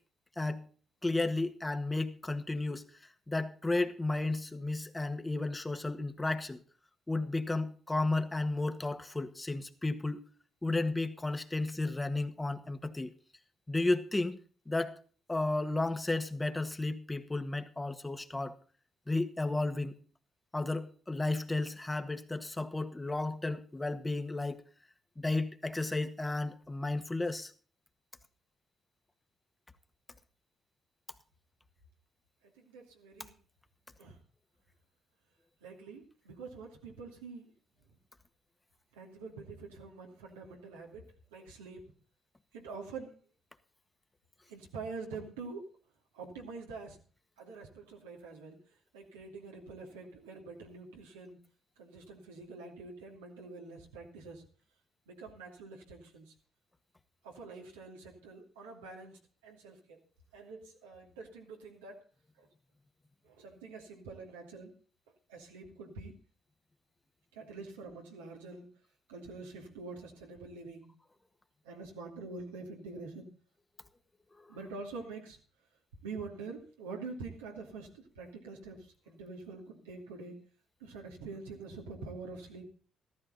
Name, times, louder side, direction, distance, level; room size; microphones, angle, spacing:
voice 1, 0.4-0.7 1.0-2.8 3.3-6.6 7.1-10.2 10.6-13.2 13.7-14.4 14.7-15.0 15.3-18.6 19.1-20.0 20.5-24.6 25.2-27.5 74.4-74.6, left 2 dB, 20° left, 1.6 m, -33 dB
voice 2, 32.6-33.3 34.0-34.2 35.6-37.5 38.9-41.0 41.3-41.9 42.5-43.1 44.5-45.6 46.1-47.0 47.4-48.6 48.9-51.4 51.8-54.4 55.1-56.3 57.2-60.0 60.3-62.0 62.4-62.5 63.2-64.8 65.3-66.2 67.3-68.7 69.1-70.9 71.6-73.3 74.5-75.4 76.0-80.4 80.8-82.7, right 4 dB, 90° right, 2.6 m, -46 dB
14.0 x 13.5 x 4.0 m
hypercardioid pair, 50°, 0 cm